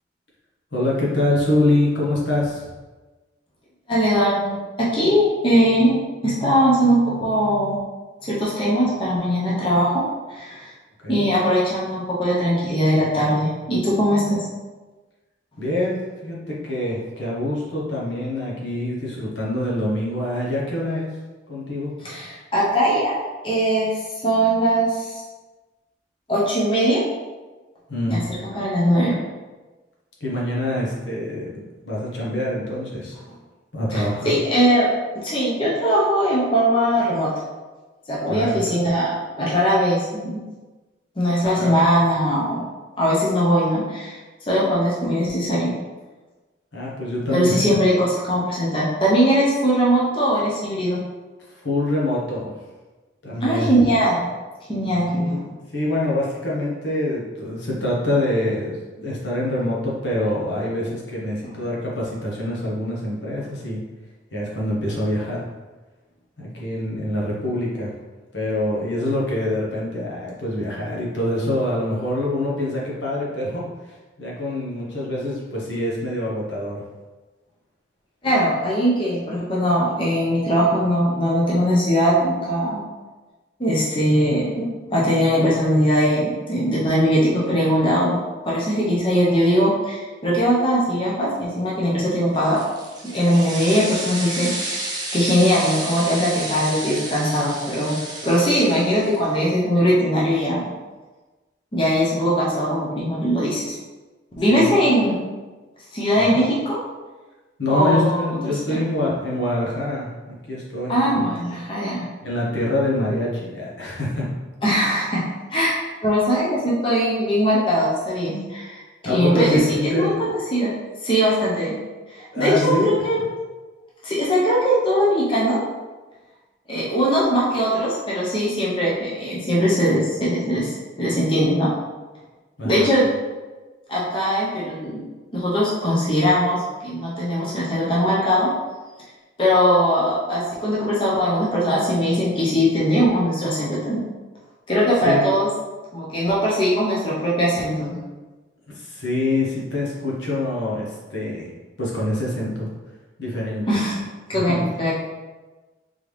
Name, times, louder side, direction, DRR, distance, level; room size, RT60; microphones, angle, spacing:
voice 1, 0.7-2.7 11.0-11.2 15.6-21.1 21.5-21.9 27.9-28.2 30.2-33.2 33.7-34.3 38.3-38.6 41.5-41.7 46.7-47.7 51.6-52.5 53.2-53.7 55.1-63.8 64.3-65.4 66.4-67.9 68.3-76.8 104.5-104.8 106.1-106.4 107.6-111.2 112.2-114.3 119.0-120.3 122.3-123.0 132.6-132.9 145.0-145.3 148.7-151.5 151.8-152.7 153.2-153.7 154.3-154.6, left 1 dB, 75° left, -5 dB, 1.1 m, -25 dB
voice 2, 3.9-6.0 6.2-7.8 8.2-10.7 11.1-14.5 22.0-23.2 23.4-25.2 26.3-27.0 28.1-28.2 28.5-29.1 33.9-34.9 35.1-37.3 38.1-40.4 41.2-42.7 43.0-44.2 44.5-45.7 47.3-51.0 53.4-54.2 54.7-55.4 61.4-61.5 78.2-82.8 83.6-92.6 93.0-98.0 98.2-100.6 101.7-103.7 104.4-105.2 105.9-106.8 107.7-108.8 110.9-112.0 114.6-115.2 115.5-115.7 116.0-120.7 121.0-121.8 122.1-123.2 124.0-125.6 126.7-131.7 132.6-133.1 133.9-135.0 135.3-138.5 139.4-144.0 144.7-145.5 145.9-148.0 153.7-154.0 154.3-154.9, equal, 25° left, -6 dB, 0.8 m, -20 dB
sound 1, 92.4-99.3, right 2 dB, 20° right, 0.6 m, -31 dB
3.8 x 3.5 x 3.2 m, 1.2 s
head